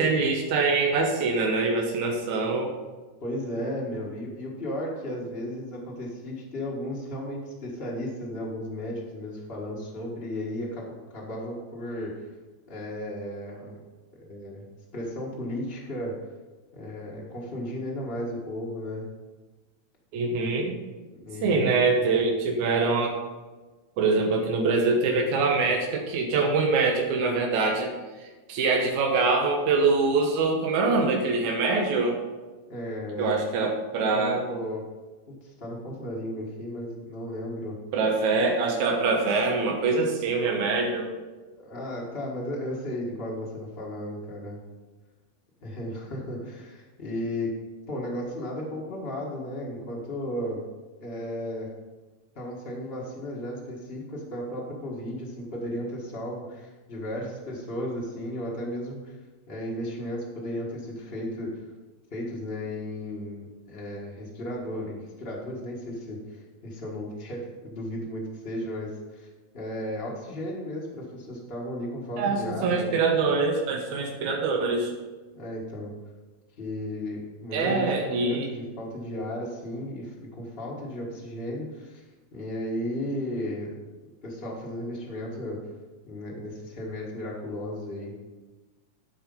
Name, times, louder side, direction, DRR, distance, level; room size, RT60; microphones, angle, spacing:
voice 1, 0.0-2.7 20.1-20.8 21.4-23.2 24.0-27.9 28.2-32.2 33.2-34.5 37.9-41.1 72.2-74.9 77.5-78.5, right 3 dB, 85° right, 1 dB, 2.4 m, -24 dB
voice 2, 3.2-12.3 12.7-13.8 14.1-14.7 14.9-16.1 16.7-19.1 21.1-21.8 32.7-33.4 34.1-34.8 35.4-37.8 41.6-44.6 45.6-47.5 47.9-50.6 51.0-51.7 52.3-59.2 59.5-61.6 62.1-69.3 69.5-73.0 75.3-75.9 76.6-82.0 82.3-83.8 84.2-85.6 86.1-88.1, left 1 dB, 30° left, -4 dB, 1.1 m, -34 dB
12.5 x 4.4 x 5.4 m, 1.3 s
omnidirectional pair, 3.3 m